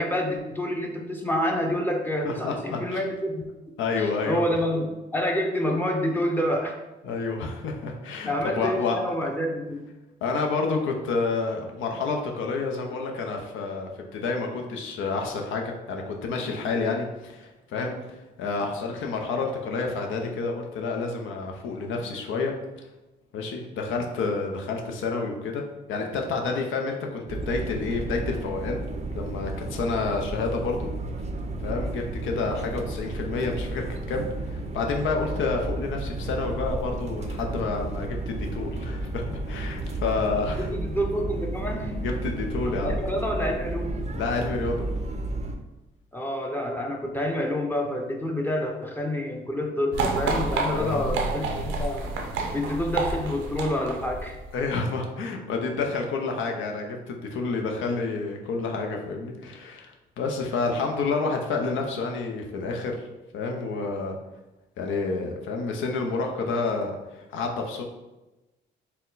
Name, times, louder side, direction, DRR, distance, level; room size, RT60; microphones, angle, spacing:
voice 1, 0.0-3.4 3.9-6.7 8.2-9.8 40.6-42.1 42.7-44.0 46.1-52.1 52.5-54.4, left 1 dB, 10° left, 1 dB, 0.6 m, -28 dB
voice 2, 2.2-3.0 3.8-4.4 7.0-9.0 9.2-9.3 10.2-22.8 23.3-25.6 25.9-28.8 29.1-30.9 31.6-40.7 42.0-42.9 44.2-44.9 50.7-51.0 54.5-59.9 60.2-63.0 63.3-64.2 64.8-67.8, left 4 dB, 80° left, 2 dB, 0.7 m, -29 dB
sound 1, 27.3-45.6, right 2 dB, 35° right, 0.5 m, -32 dB
sound 2, 49.9-54.7, right 3 dB, 90° right, 0.6 m, -29 dB
4.2 x 2.2 x 3.9 m, 1.0 s
cardioid pair, 90°, 20 cm